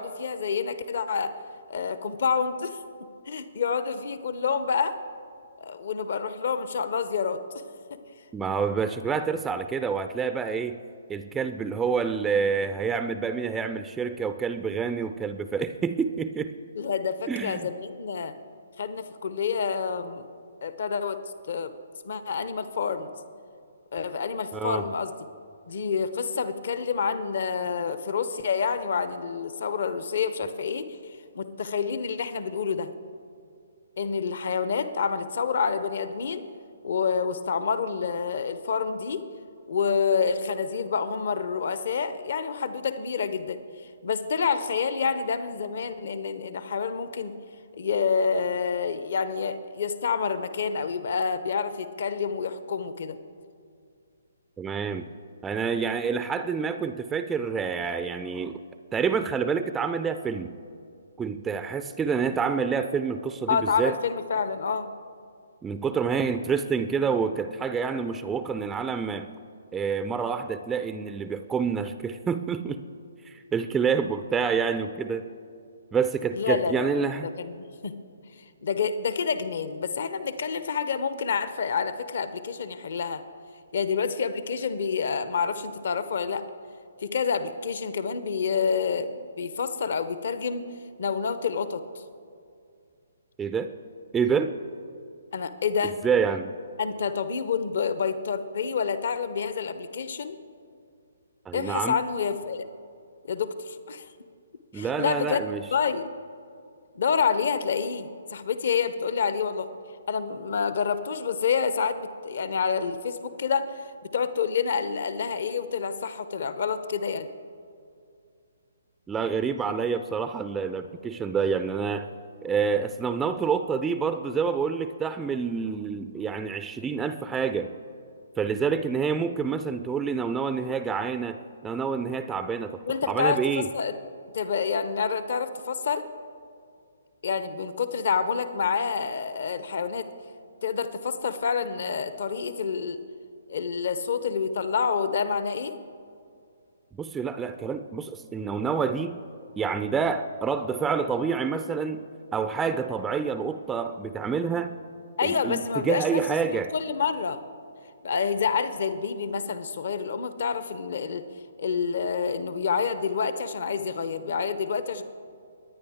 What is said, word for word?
فيها زينا كده كومباوند يقعدوا فيه كلهم بقى، ونبقى نروح لهم ان شاء الله زيارات. ما هو بيبقى شكلها ترسى على كده، وهتلاقي بقى ايه الكلب اللي هو اللي هيعمل بقى، مين هيعمل شركة، وكلب غني وكلب فقير. لا ده فاكره زمان خدنا في الكليه بتاع دوت اسمها انيمال فارمز، انيمال فارم اه قصدي. دي قصه بتتكلم عن في روسيا يعني، وعن الثوره الروسيه مش عارفه ايه. متخيلين اللي احنا بنقوله ده، ان الحيوانات عملت ثوره على البني ادمين و- واستعمروا ال- الفارم دي، والخنازير بقى هم الرؤساء يعني، وحدوته كبيره جدا. بس طلع الخيال يعني ده من زمان، ان ان الحيوان ممكن ي- يعني يستعمر المكان، او يبقى بيعرف يتكلم ويحكم وكده. تمام. انا يعني الى حد ما كنت فاكر آه، يعني تقريبا خلي بالك اتعمل ليها فيلم، كنت حاسس كده ان هي اتعمل ليها فيلم القصه دي اه اتعمل بالذات، فيلم فعلا اه. من كتر ما هي انترستنج كده، وكانت حاجه يعني مشوقه ان العالم آه، مره واحده تلاقي ان اللي بيحكمنا الكلاب الكلاب وبتاع يعني وكده. بس كانت لا كانت لا يعني لا ده ال- كان ده جا- ده كده جنان. بس احنا بنتكلم في حاجه ممكن، عارفه على فكره ابلكيشن يحلها. يعني دلوقتي في ابلكيشن بي ما اعرفش انت تعرفه ولا لا، في كذا ابلكيشن كمان بي بيفسر او بيترجم نونوة القطط. ايه ده؟ ايه ده؟ انا ايه ده؟ ازاي يعني؟ انت طبيب ب- بيطري ولا تعلم بهذا الابلكيشن؟ اي ابحث نعم. عنه يا ف... يا دكتور. لا لا لا لا بجد مش. والله، دور عليه هتلاقيه. صاحبتي هي بتقولي عليه والله. انا ما جربتوش، بس هي ساعات بت... يعني على الفيسبوك كده بتقعد تقول لنا قال, قال لها ايه وطلع صح وطلع غلط كده يعني. لا غريب عليا بصراحة الابلكيشن ده، يعني انا آه، اصل نونوت القطة دي برضو زي ما بقول لك تحمل يعني عشرين الف حاجة، فلذلك ان هي ممكن مثلا تقول لي نونوة ان هي جعانة، نونوة ان هي تعبانة. طب طب وانت تعبانة بتعرف بايه؟ تفسر؟ تبقى يعني نعرف- تعرف تفسر؟ يعني من كتر تعاملك مع الحيوانات تقدر تفسر فعلا طريقة ال- الصوت اللي بيطلعه ده معناه ايه؟ بصي لا لا كلام، بص أصل النونوة دي يعني ده رد فعل طبيعي مثلا، او حاجة طبيعية القطة بتعملها ايوه بس ما تجاه بيبقاش اي نفس الصوت حاجة. كل مره. بقى زي عارف زي البيبي مثلا الصغير، الام بتعرف ال ال ال انه بيعيط دلوقتي عشان عايز يغير، بيعيط دلوقتي عشان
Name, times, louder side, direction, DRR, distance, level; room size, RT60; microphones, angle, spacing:
voice 1, 0.0-1.3 1.7-2.8 3.3-5.0 5.6-7.4 7.9-8.0 16.8-18.4 18.8-20.3 20.6-21.2 21.5-21.7 22.0-23.1 23.9-25.1 25.7-31.0 31.3-32.9 34.0-36.4 36.8-39.2 39.7-43.6 44.0-47.3 47.8-53.2 63.5-64.9 76.4-77.9 78.6-83.2 83.7-86.4 87.0-90.6 91.0-91.8 95.3-96.0 96.8-100.4 101.5-102.7 103.2-104.1 104.7-105.4 105.7-106.1 107.0-109.7 110.1-117.3 132.9-133.9 134.3-136.1 137.2-140.1 140.6-143.0 143.5-145.8 155.2-156.2 156.5-157.4 158.0-161.3 161.6-165.0, left 6 dB, 55° left, 12 dB, 0.8 m, -28 dB
voice 2, 8.3-10.8 11.1-16.5 17.3-17.7 24.5-24.9 54.6-55.1 55.4-58.6 58.9-60.5 61.2-64.0 65.6-69.3 69.7-72.8 73.3-75.3 75.9-77.3 93.4-93.7 94.1-94.5 96.0-96.5 101.5-102.0 104.7-105.7 119.1-122.1 122.4-127.7 128.4-132.8 133.1-133.7 146.9-149.2 149.6-152.1 152.3-154.7 155.2-156.7, right 6 dB, 10° right, 9 dB, 0.4 m, -28 dB
23.5 x 9.8 x 3.6 m, 2.4 s
figure-of-eight pair, 130°, 0 cm